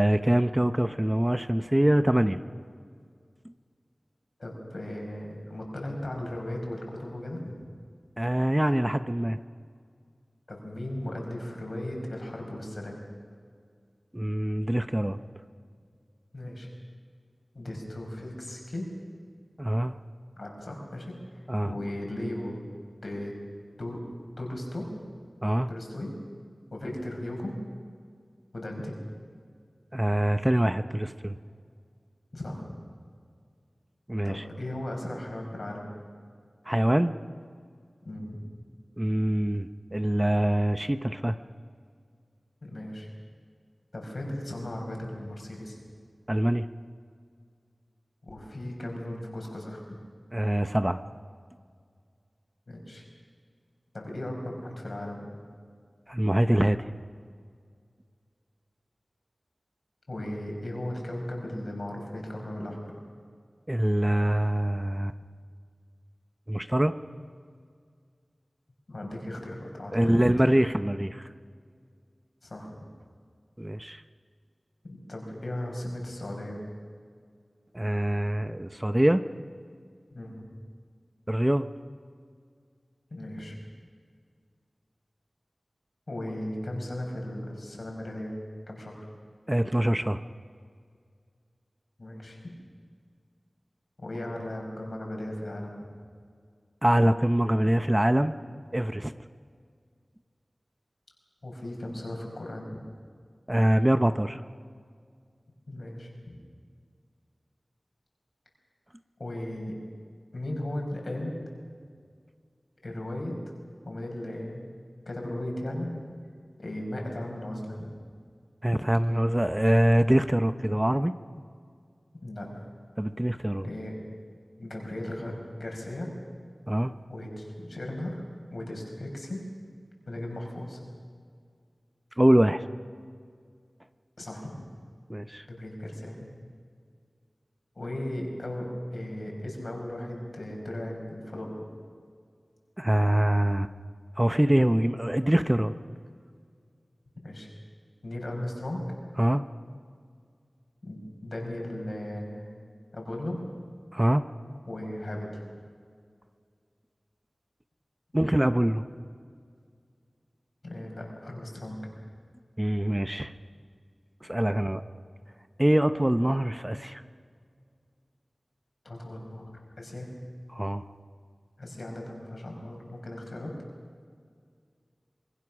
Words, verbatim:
آه كام كوكب في المجموعة الشمسية؟ تمانية. طب آه، مطلع انت على الروايات والكتب وكده؟ آه يعني لحد ما. طب مين مؤلف رواية الحرب والسلام؟ مم، دي الاختيارات. ماشي. ديستوفيسكي. اه. عارف صح؟ ماشي. اه. وليو د- تو- تولستو اه. تولستوي. وفيكتور هيوغو. ودانتي. آه، تاني واحد تولستوي. صح. طب ماشي. ايه هو أسرع حيوان في العالم؟ حيوان. مم. مم، الشيتا الفهد. ماشي. طب فين بتتصنع عربيات المرسيدس؟ ألمانيا. وفي كام لون في قوس قزح؟ آه، سبعة. ماشي. طب ايه أكبر محيط في العالم؟ المحيط الهادي. وايه هو الكوكب اللي معروف بيه الكوكب الأحمر؟ ال- آه، المشتري. هديك اختيارات ال- عطارد. المريخ المريخ. صح. ماشي. طب ايه عاصمة السعودية؟ آه، السعودية. مم. الرياض. ماشي. وكم سنة في السنة الميلادية؟ كم شهر؟ آه، اتناشر شهر. ماشي. وإيه أعلى قمة جبلية في العالم؟ أعلى قمة جبلية في العالم إيفرست. وفي كم سورة في القرآن؟ آه، مية وأربعتاشر. ماشي. ومين هو اللي قال رواية، أو مين اللي كتب رواية يعني إيه مائة عام من عزلة؟ آه، فاهم الوزن. آه، اديني اختيارات كده وعربي. لا. طب اديني اختيارات. إيه جابرييل غ- جارسيا. اه. وتشيرنر. وديستويفسكي. ونجيب محفوظ. أول واحد. صح. ماشي. جابرييل جارسيا. وأو إيه اسم أول واحد آه، طلع الفضاء؟ آه، هو في ليه وجيم- اديني اختيارات. ماشي. نيل أرمسترونج. اه. دانيال آه، أبولو. اه. وهابل. ممكن أبولو. آه، لا، أرمسترونج. مم، ماشي. أسألك أنا بقى. إيه أطول نهر في آسيا؟ أطول نهر في آسيا. اه. آسيا عادة مفيهاش أنهار، ممكن اختيارات.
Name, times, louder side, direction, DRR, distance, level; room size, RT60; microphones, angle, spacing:
voice 1, 0.0-2.4 3.4-3.5 8.2-9.4 14.1-15.2 19.6-20.0 21.5-21.7 25.4-25.7 29.9-31.4 34.1-34.4 36.7-37.2 39.0-41.4 46.3-46.7 50.3-51.0 56.1-56.9 63.7-65.1 66.5-66.9 69.9-71.3 73.6-74.0 77.7-79.2 81.3-81.7 89.5-90.2 96.8-98.4 98.7-99.1 103.5-104.4 118.6-121.1 123.0-123.7 126.7-126.9 132.2-132.6 135.1-135.4 142.8-143.7 144.2-145.7 149.2-149.4 153.9-154.2 158.1-158.8 162.6-163.3 164.2-164.8 165.6-167.0 170.5-170.8, right 1 dB, 15° right, 10 dB, 0.8 m, -24 dB
voice 2, 4.4-7.6 10.5-13.0 16.3-16.7 17.5-18.9 20.4-22.6 23.0-23.3 23.8-24.0 24.4-24.9 25.7-26.1 26.7-27.6 28.5-29.0 32.3-32.8 34.2-35.9 38.0-38.4 42.6-43.1 43.9-45.8 48.2-50.0 52.7-53.0 53.9-55.3 60.1-63.0 68.9-70.2 72.4-72.9 74.8-76.6 80.1-80.4 83.1-83.6 86.1-88.3 88.7-89.1 92.0-92.4 94.0-95.8 101.4-102.7 105.7-106.4 109.2-109.8 110.3-111.4 112.8-113.4 113.8-114.6 115.1-115.9 116.6-117.9 122.2-122.5 123.6-124.0 124.6-126.2 127.1-128.2 128.5-129.4 130.1-130.8 134.2-134.7 135.5-136.2 137.8-141.5 147.2-147.5 148.0-148.8 150.8-152.5 152.9-153.5 154.6-155.4 160.6-161.9 168.8-169.5 169.8-170.1 171.6-173.5, left 1 dB, 70° left, 0 dB, 5.7 m, -36 dB
25.5 x 21.0 x 6.3 m, 2.1 s
wide cardioid pair, 50°, 0 cm